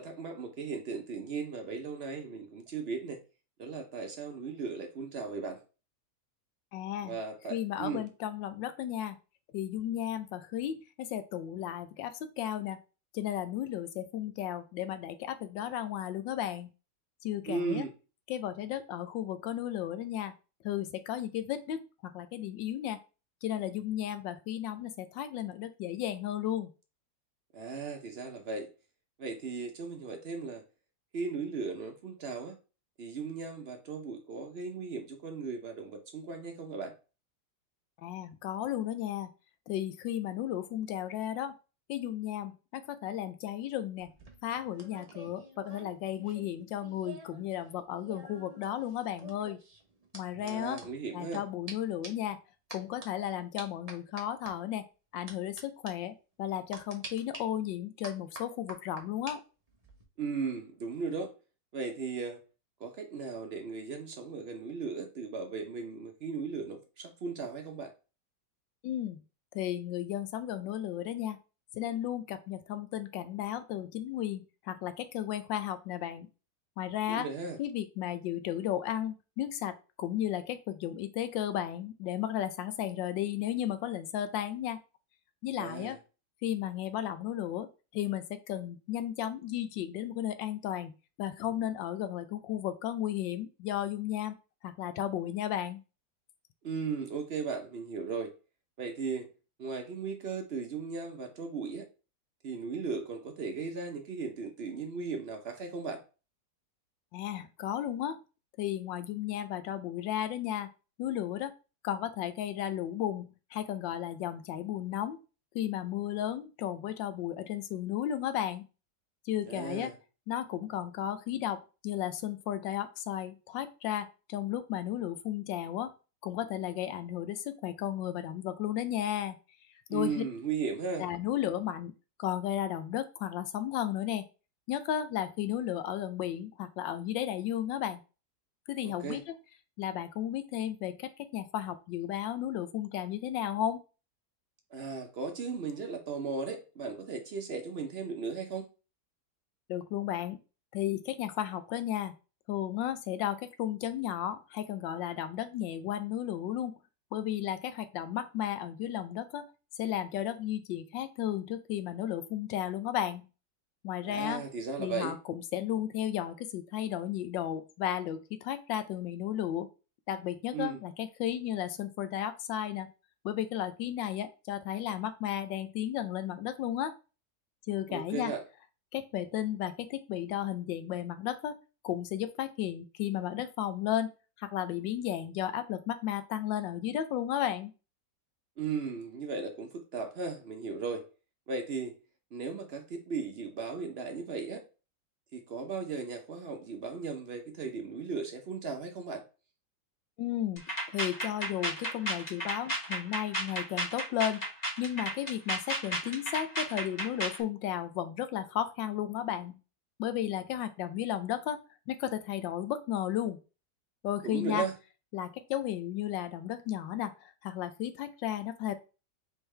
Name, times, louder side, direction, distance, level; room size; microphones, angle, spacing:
voice 1, 0.0-3.2 3.6-5.6 7.0-8.0 17.5-17.9 27.5-28.7 29.2-30.6 31.1-32.6 33.0-36.9 50.4-51.4 60.2-61.3 61.7-62.4 62.8-67.9 77.1-77.6 85.6-86.0 96.6-98.3 98.8-99.3 99.6-101.9 102.4-106.0 119.5-120.0 129.9-131.1 138.8-139.2 144.7-148.7 164.0-165.1 170.5-170.8 177.9-178.4 188.6-191.1 191.5-191.9 192.3-194.6 195.3-199.2 214.2-214.7, right 5 dB, 65° right, 0.6 m, -37 dB
voice 2, 6.7-7.2 7.5-9.2 9.5-12.8 13.1-16.7 17.2-17.9 18.3-20.3 20.6-23.0 23.4-26.7 38.0-39.3 39.7-41.5 41.9-44.1 44.4-49.6 50.1-50.8 51.1-52.4 52.7-54.9 55.1-59.4 68.8-69.2 69.5-71.4 71.7-76.3 76.8-77.3 77.6-84.8 85.4-86.0 86.4-90.9 91.2-94.3 94.6-95.8 107.1-108.2 108.6-110.7 111.0-111.5 111.8-115.2 115.5-118.7 119.2-119.9 120.3-125.9 126.2-129.4 129.9-130.2 131.0-131.9 132.2-134.2 134.7-138.0 138.7-139.3 139.8-143.8 149.7-150.4 150.7-152.2 152.5-156.7 157.1-159.4 159.7-163.3 163.8-164.4 164.8-169.7 170.1-172.9 173.2-176.9 177.7-178.3 178.9-181.5 181.8-184.1 184.4-187.7 200.2-200.6 200.9-204.4 204.8-209.6 210.0-211.6 211.9-213.4 214.0-214.7 215.1-218.8, left 11 dB, 80° left, 1.3 m, -34 dB
Elouan-cuillère et gobelet, 44.0-47.4 47.7-51.4 51.7-51.8 52.0-52.3 52.7-53.1 53.6-54.5 55.3-55.6 55.9-56.0 56.7-57.4 58.0-59.4 59.7-60.0, right 2 dB, 30° right, 0.7 m, -47 dB
sound 1, 200.6-207.4, right 1 dB, 30° left, 1.0 m, -33 dB
4.4 x 3.5 x 3.2 m
omnidirectional pair, 2.0 m